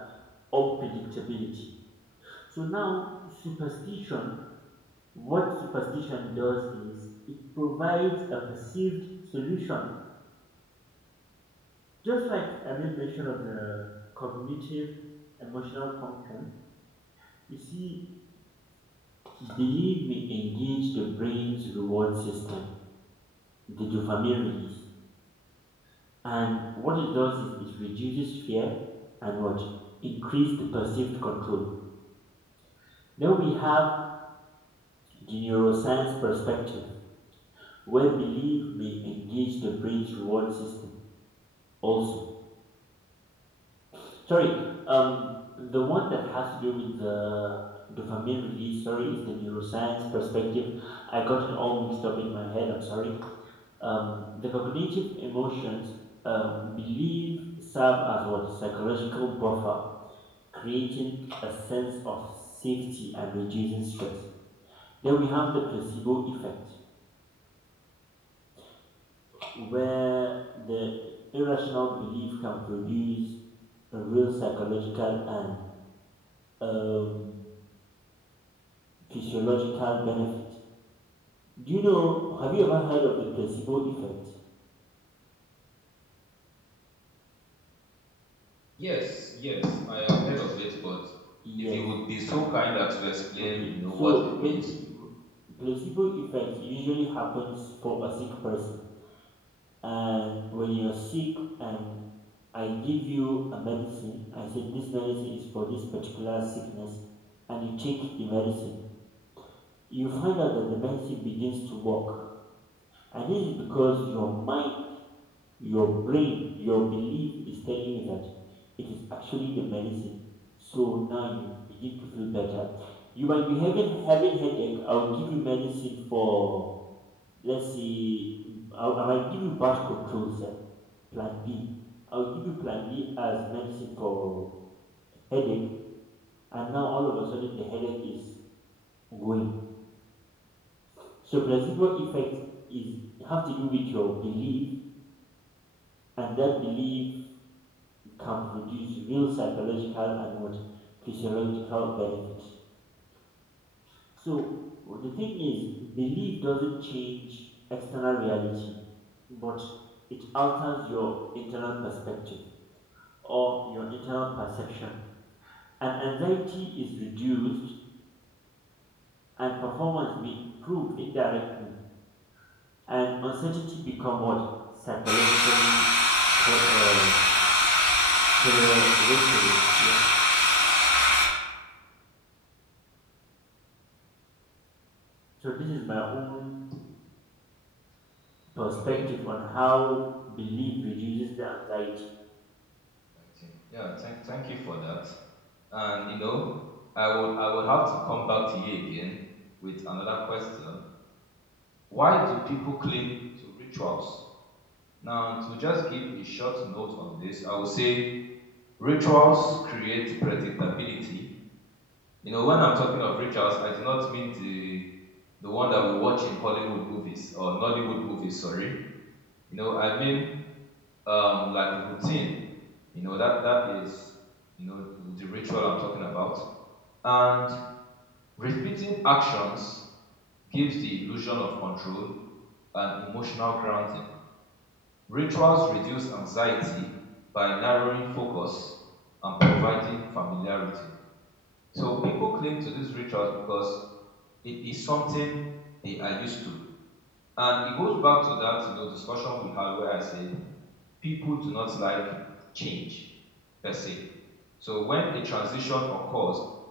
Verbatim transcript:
unpredictability. So now superstition, what superstition does is it provides a perceived solution. Just like I made mention of the cognitive emotional function, you see, belief may engage the brain's reward system, the dopamine release. And what it does is it reduces fear and what? Increase the perceived control. Then we have the neuroscience perspective, where belief may engage the brain's reward system also. Sorry, um, the one that has to do with the dopamine release, sorry, is the neuroscience perspective. I got it all mixed up in my head, I'm sorry. Um, the cognitive emotions, um, belief serve as what? Psychological buffer, creating a sense of safety and reducing stress. Then we have the placebo effect, where the irrational belief can produce a real psychological and um, physiological benefit. Do you know, have you ever heard of the placebo effect? Yes, yes, I have heard of it, but if you Yes. would be so kind as to explain, Okay. you know, what So it means. basically, placebo effect usually happens for a sick person. And when you're sick and I give you a medicine, I said this medicine is for this particular sickness, and you take the medicine, you find out that the medicine begins to work. And this is because your mind, your brain, your belief is telling you that it is actually the medicine. So now you begin to feel better. You might be having having headache. I'll give you medicine for, let's say, I'll, I might give you birth control, sir, Plan B. I'll give you Plan B as medicine for headache, and now all of a sudden the headache is going. So placebo effect is have to do with your belief, and that belief can produce real psychological and what physiological benefits. So the thing is, belief doesn't change external reality, but it alters your internal perspective or your internal perception. And anxiety is reduced and performance may improve indirectly, and uncertainty become what? Psychologically uh, tolerated. Yeah. So this is my own perspective on how belief reduces the anxiety. Okay. Yeah, thank, thank you for that. And you know, I would I would have to come back to you again with another question. Why do people cling to rituals? Now, to just give a short note on this, I would say rituals create predictability. You know, when I'm talking of rituals, I do not mean the the one that we watch in Hollywood movies or Nollywood movies, sorry. You know, I mean um, like routine. You know, that that is you know the ritual I'm talking about. And repeating actions gives the illusion of control and emotional grounding. Rituals reduce anxiety by narrowing focus and providing familiarity. So people cling to these rituals because it is something they are used to. And it goes back to that you know, discussion we had where I said people do not like change per se. So when a transition occurs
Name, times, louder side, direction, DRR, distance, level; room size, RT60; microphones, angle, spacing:
voice 1, 0.5-1.6 2.2-3.0 3.4-4.3 5.2-6.9 7.6-9.0 9.3-9.8 12.0-13.8 14.2-14.9 15.4-16.5 17.5-18.0 19.3-22.6 23.7-24.8 26.2-28.7 29.2-29.7 30.0-31.6 33.2-33.9 35.2-36.9 37.6-40.9 41.8-42.2 43.9-45.3 45.6-53.5 53.8-55.8 56.2-57.4 57.7-59.8 60.1-60.2 60.5-61.1 61.4-62.2 62.6-64.1 64.7-66.5 68.6-68.7 69.5-70.9 71.3-73.3 73.9-75.7 76.6-77.4 79.1-80.4 81.6-84.1 91.4-91.8 93.5-95.1 95.6-98.8 99.8-101.3 101.6-102.0 102.5-105.8 106.1-106.9 107.5-108.8 109.4-109.5 109.9-112.3 113.1-115.0 115.6-118.2 118.8-120.1 120.6-121.5 121.8-126.7 127.4-130.5 131.1-131.6 132.1-134.4 135.3-135.6 136.5-138.2 139.1-139.5 141.0-142.3 142.7-144.7 146.2-147.0 148.2-150.5 151.0-152.5 154.2-154.4 154.8-157.5 157.7-158.7 159.3-159.7 160.3-162.4 163.2-164.9 165.4-167.7 169.4-170.4 170.6-171.7 172.9-174.5 174.8-175.8 176.4-177.7 178.4-180.0 185.4-186.5 188.6-190.0 190.3-192.0, right 1 dB, 5° right, -8 dB, 0.7 m, -30 dB
voice 2, 88.8-91.0 91.6-94.1 94.4-94.6 188.9-189.0 193.4-195.1 195.7-196.4 196.9-199.2 199.6-200.8 201.9-203.1 203.4-204.2 205.0-208.0 208.8-211.3 212.2-214.9 215.4-218.7 219.5-220.3 221.1-222.3 222.9-224.1 224.6-226.4 227.0-227.6 228.4-229.8 230.5-232.1 232.7-234.0 235.1-236.9 237.3-238.7 239.2-240.9 241.7-243.8 244.4-245.4 245.8-246.6 247.4-250.3 251.0-252.1 252.5-253.0 253.6-254.0 254.6-256.4, equal, 20° left, -6 dB, 1.7 m, -28 dB
sound 1, 175.1-181.3, left 1 dB, 55° left, 1.3 m, -21 dB
9.6 x 4.0 x 2.5 m, 1.2 s
head